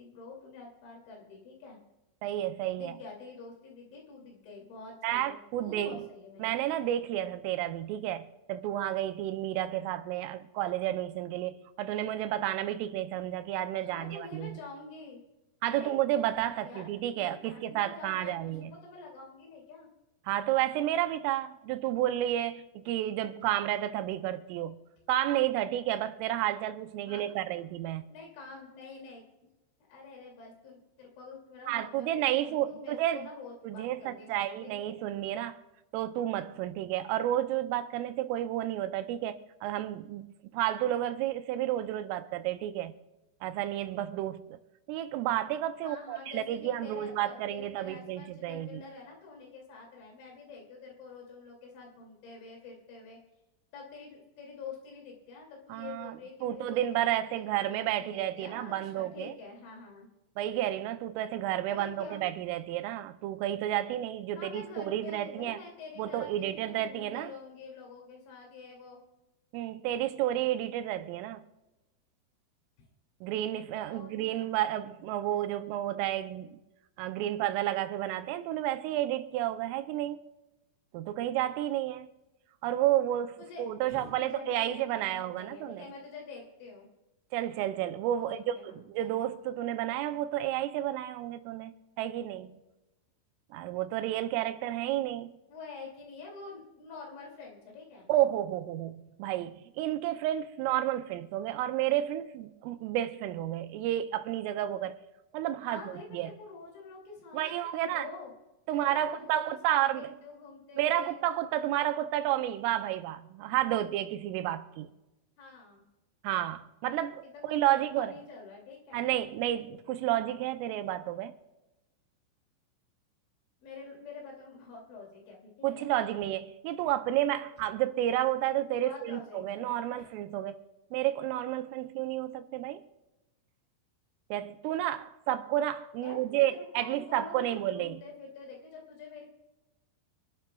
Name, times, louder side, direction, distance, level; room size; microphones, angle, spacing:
voice 1, 0.0-1.8 2.7-6.6 13.8-15.2 15.7-16.0 16.6-19.9 22.0-22.1 23.4-23.5 27.1-27.2 28.1-29.5 29.9-34.9 45.8-53.2 53.7-60.1 61.7-62.2 64.4-69.0 72.8-72.9 73.8-74.6 83.4-86.9 88.2-88.8 95.5-98.1 105.6-108.3 108.7-111.2 115.4-115.8 117.2-119.1 123.6-125.9 128.8-129.6 130.0-130.1 136.0-139.3, left 4 dB, 70° left, 4.9 m, -47 dB
voice 2, 2.2-2.9 5.0-6.1 6.4-14.6 15.6-18.7 20.3-24.8 25.1-28.1 31.7-33.3 33.6-35.6 35.9-43.0 43.4-44.6 44.9-48.8 55.7-56.2 56.4-59.3 60.4-65.6 66.0-67.3 69.5-71.4 73.2-76.6 77.0-80.2 80.9-82.1 82.6-85.9 87.3-92.6 93.5-95.3 98.1-105.0 105.3-106.3 107.3-108.1 108.7-110.2 110.8-114.9 116.2-118.1 118.9-121.4 125.6-130.6 130.9-132.8 134.3-138.0, right 13 dB, 85° right, 3.1 m, -31 dB
26.5 x 12.0 x 2.3 m
omnidirectional pair, 5.9 m